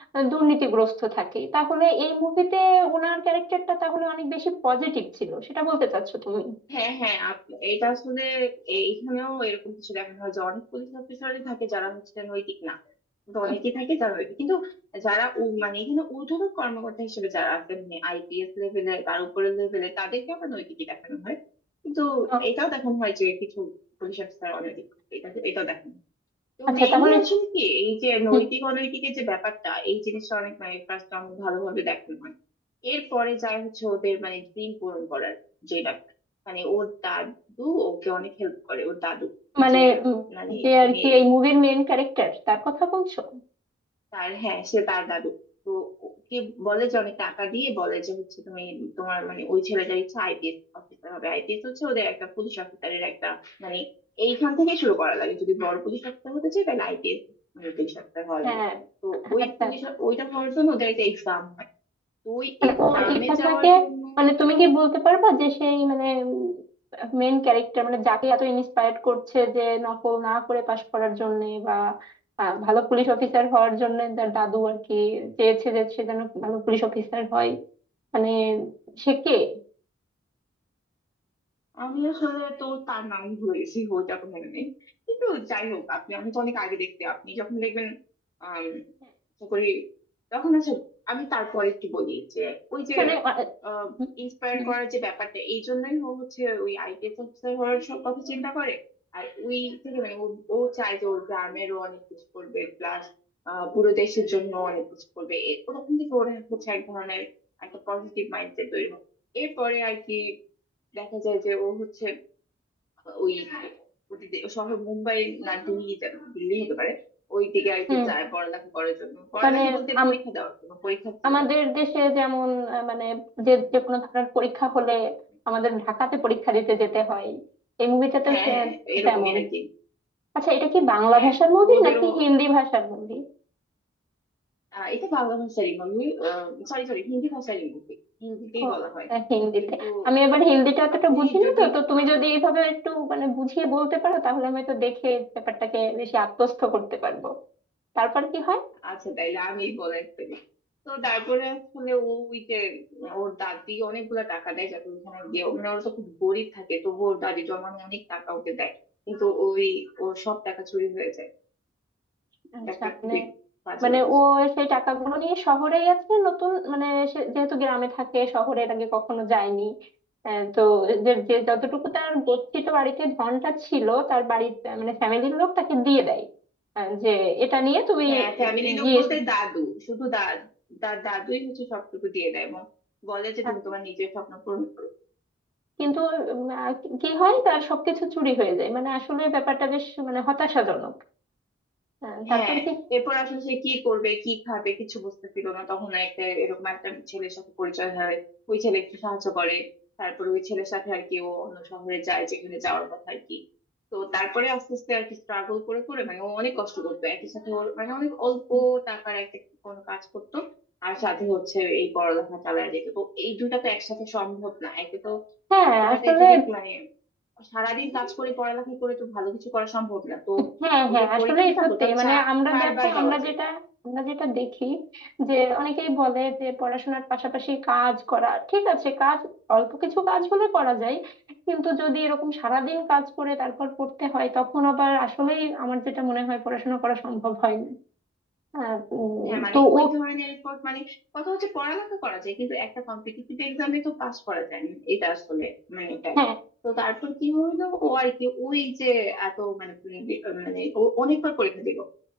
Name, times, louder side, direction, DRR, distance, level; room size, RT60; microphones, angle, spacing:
voice 1, 0.1-6.6 13.5-13.6 22.3-22.4 26.8-27.2 28.3-28.4 39.6-40.2 40.5-43.2 58.4-58.8 59.2-59.3 59.6-59.7 62.6-63.8 64.2-66.5 67.0-72.1 72.4-77.6 78.1-78.7 79.0-79.5 93.0-93.4 94.0-94.1 94.5-94.7 117.9-118.1 119.4-120.1 121.2-125.1 125.5-127.4 127.8-128.7 129.1-129.4 130.3-133.2 138.6-138.8 139.1-145.2 145.6-147.3 147.9-148.6 162.5-163.2 163.8-169.7 170.2-176.3 176.8-178.2 178.6-179.0 183.4-183.5 185.8-190.9 192.0-192.7 208.5-208.6 215.5-216.4 220.6-223.6 223.8-229.2 229.5-231.1 231.5-237.7 238.5-239.9 246.2-246.3, right 1 dB, 20° right, 1 dB, 1.0 m, -22 dB
voice 2, 6.7-12.8 13.3-21.4 21.8-23.7 24.0-24.7 25.1-26.0 26.6-32.3 32.8-35.4 35.6-36.0 36.5-39.3 39.7-40.0 40.3-41.2 44.1-45.3 45.7-50.5 51.0-53.9 54.2-57.2 57.6-58.6 59.0-61.6 62.3-64.2 81.8-84.7 85.1-88.0 88.4-88.8 89.4-89.8 90.3-93.2 93.6-98.8 99.1-103.1 103.5-104.9 105.2-107.3 107.6-109.0 109.3-110.4 110.9-112.2 113.1-113.8 114.1-117.0 117.3-121.5 128.2-129.7 131.1-131.4 131.6-132.3 134.7-137.8 138.2-139.1 139.6-140.1 141.1-142.2 148.8-150.4 150.9-158.7 159.1-161.3 162.6-163.3 163.7-164.2 178.1-182.6 183.0-184.9 192.2-198.2 198.5-199.7 200.0-203.4 203.9-209.3 209.6-210.5 210.8-215.2 215.6-216.8 217.4-220.5 220.9-223.4 239.3-243.0 243.3-246.2 246.6-251.9, equal, 15° left, 1 dB, 0.6 m, -28 dB
10.5 x 3.7 x 2.4 m, 0.39 s
head